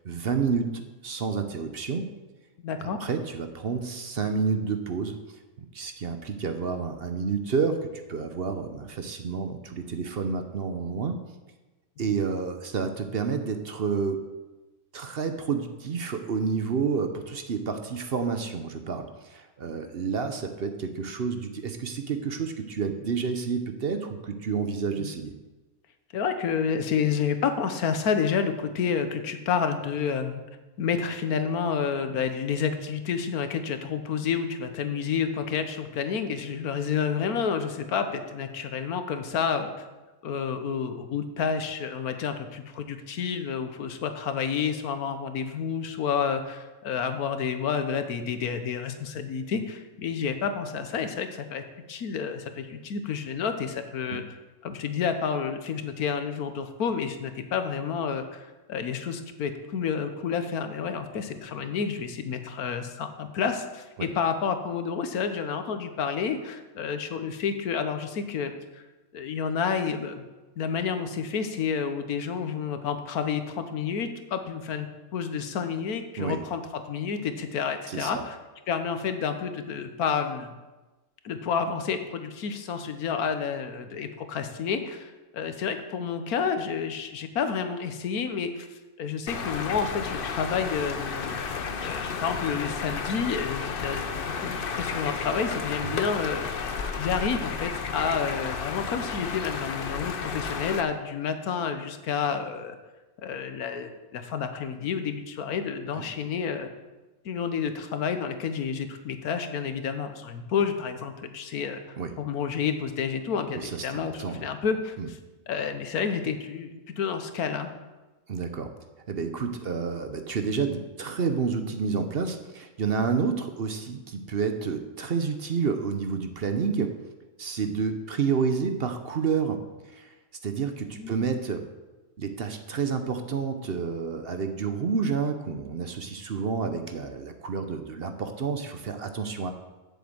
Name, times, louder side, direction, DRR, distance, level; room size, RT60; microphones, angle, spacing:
voice 1, 0.0-2.1 2.8-5.4 5.7-11.2 12.0-14.2 14.9-25.3 54.1-54.2 64.0-64.1 76.2-76.4 77.9-78.2 95.8-95.9 105.9-106.0 112.0-112.1 113.5-114.4 115.0-115.1 118.3-118.7 119.1-126.9 127.4-129.6 129.9-130.1 130.4-131.6 132.2-139.5, right 5 dB, 50° right, 7 dB, 0.9 m, -29 dB
voice 2, 2.6-3.0 12.0-12.1 25.0-25.1 26.1-30.4 30.8-39.9 40.2-51.6 51.9-54.2 54.6-68.8 69.1-70.2 70.6-74.9 75.1-78.4 78.7-80.5 81.2-88.7 89.0-96.5 97.0-102.8 103.2-106.7 107.2-115.2 115.5-116.7 117.0-117.7 131.0-131.3, left 6 dB, 80° left, 8 dB, 1.4 m, -30 dB
sound 1, 89.3-100.8, left 5 dB, 50° left, 0.8 m, -32 dB
7.8 x 6.9 x 7.9 m, 1.2 s
omnidirectional pair, 1.5 m